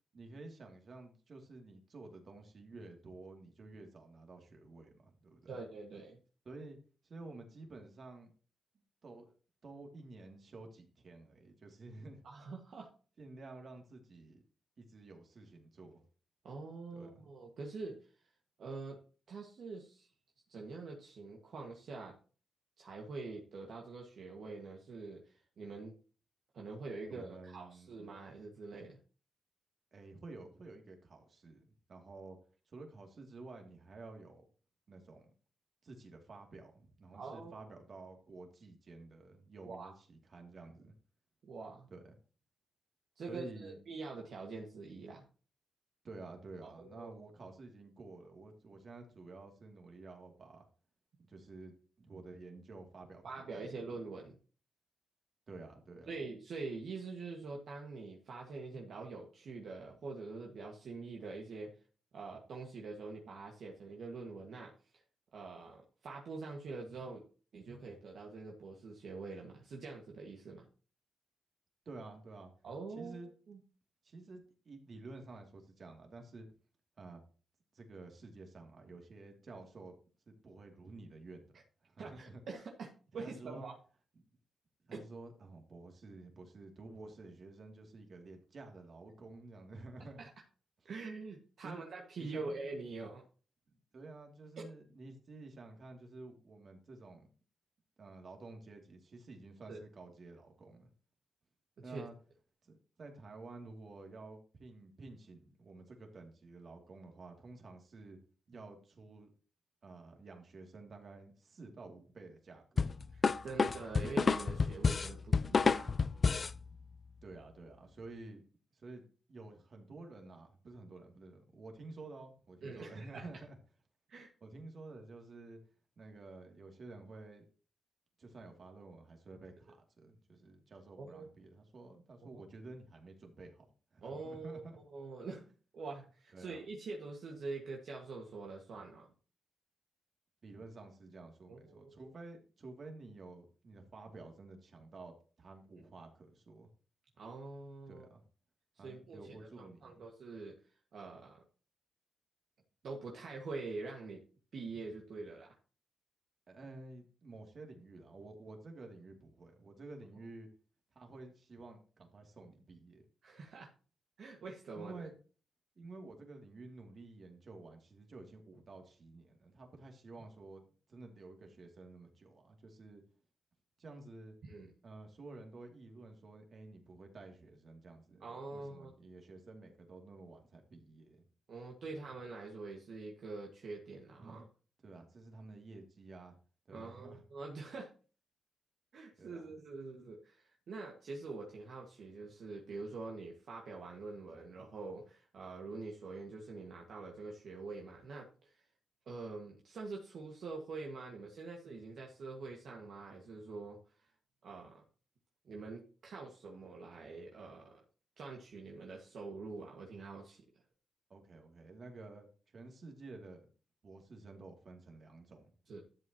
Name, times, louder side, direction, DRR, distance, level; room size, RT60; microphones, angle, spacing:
voice 1, 0.1-5.6 6.4-6.8 7.0-8.3 9.0-9.3 9.6-12.2 13.2-14.4 14.8-16.0 16.9-17.2 27.0-28.0 29.9-31.6 31.9-32.4 32.7-34.4 34.9-35.3 35.8-40.9 41.9-42.1 43.3-43.8 46.0-50.7 51.2-53.2 53.6-53.7 55.5-56.1 71.9-72.5 72.9-73.3 74.0-76.5 77.0-77.2 77.7-80.0 80.3-81.5 81.8-82.4 83.2-83.7 84.8-90.2 91.6-91.8 92.2-92.5 93.7-97.3 98.0-100.9 101.8-102.1 102.6-108.2 108.5-109.3 109.8-112.9 117.2-118.4 118.7-123.6 124.4-125.6 126.0-127.4 128.2-134.8 135.4-135.5 136.3-136.6 140.4-146.7 147.9-148.2 148.8-150.1 156.5-160.5 160.9-163.0 164.7-165.1 165.8-173.0 173.8-174.3 174.8-181.2 181.8-181.9 184.2-184.4 184.8-186.4 186.7-187.2 189.2-189.5 211.1-212.3 212.5-213.5 213.8-215.5, right 3 dB, 50° right, 3 dB, 2.7 m, -51 dB
voice 2, 5.5-6.2 12.2-12.9 16.4-18.0 18.6-19.0 19.3-20.1 20.5-22.1 22.8-25.9 26.5-29.0 37.2-37.6 39.6-39.9 41.4-41.9 43.2-45.2 46.6-47.1 53.2-54.4 56.1-61.7 62.1-65.0 65.3-67.2 67.5-70.7 72.6-73.1 73.5-73.6 82.0-83.8 84.9-85.0 90.2-90.3 90.9-93.2 94.6-94.7 99.7-99.8 101.8-102.1 113.1-116.0 122.6-123.3 124.1-124.3 131.0-131.3 132.3-132.4 134.0-134.6 134.9-135.4 135.7-139.1 141.5-142.1 147.2-148.1 148.8-150.6 150.9-151.4 152.8-154.2 154.5-155.6 163.2-163.7 164.2-165.1 174.4-174.7 178.2-178.9 181.5-184.4 186.7-187.9 188.9-198.6 199.1-204.1 204.4-204.8 205.5-207.7 208.2-210.4 215.7-215.8, right 3 dB, 65° right, 0 dB, 1.8 m, -45 dB
sound 1, 112.8-116.6, left 4 dB, 40° left, 0.4 m, -29 dB
12.5 x 7.8 x 3.0 m, 0.37 s
cardioid pair, 90°, 0 cm